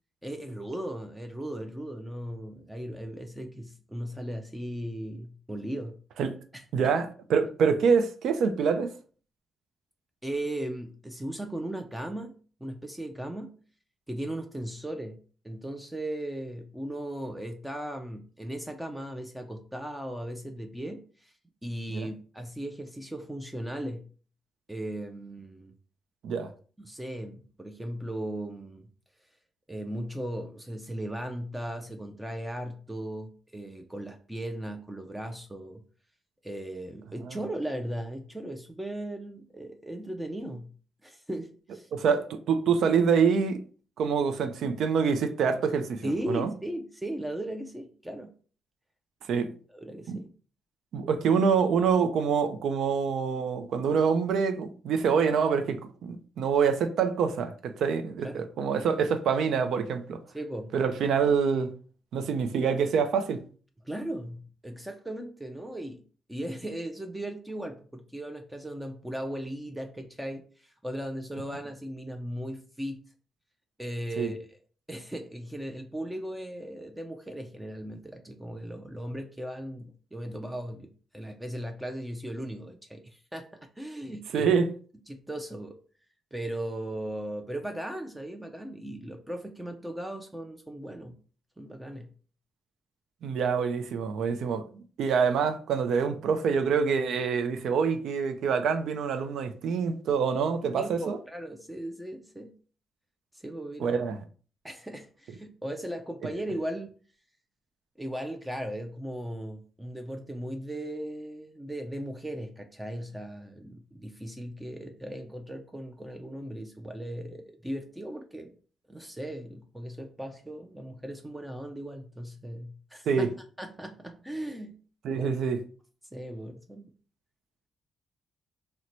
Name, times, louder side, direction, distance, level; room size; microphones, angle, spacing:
voice 1, 0.2-6.0 6.5-6.9 10.2-13.6 14.1-21.3 21.6-24.1 24.7-25.7 26.8-28.9 29.7-35.8 36.4-40.8 41.0-41.9 46.0-48.3 49.7-50.3 58.2-58.5 60.3-60.7 63.8-66.0 66.3-73.1 73.8-74.4 74.9-83.5 83.8-84.5 85.1-85.8 86.3-91.2 91.6-92.1 100.8-102.5 103.3-104.0 104.6-107.0 108.0-118.5 118.9-124.8 125.2-125.3 126.1-126.9, right 1 dB, 10° right, 0.4 m, -37 dB
voice 2, 6.7-8.9 21.9-22.1 26.2-26.5 37.2-37.4 41.9-43.6 44.0-46.5 49.3-49.5 50.1-50.2 50.9-60.2 60.7-61.7 62.1-63.4 74.2-74.3 84.3-84.7 93.2-101.2 103.8-104.2 123.1-123.3 125.0-125.6, right 6 dB, 75° right, 0.5 m, -26 dB
2.9 x 2.1 x 3.8 m
cardioid pair, 95°, 0 cm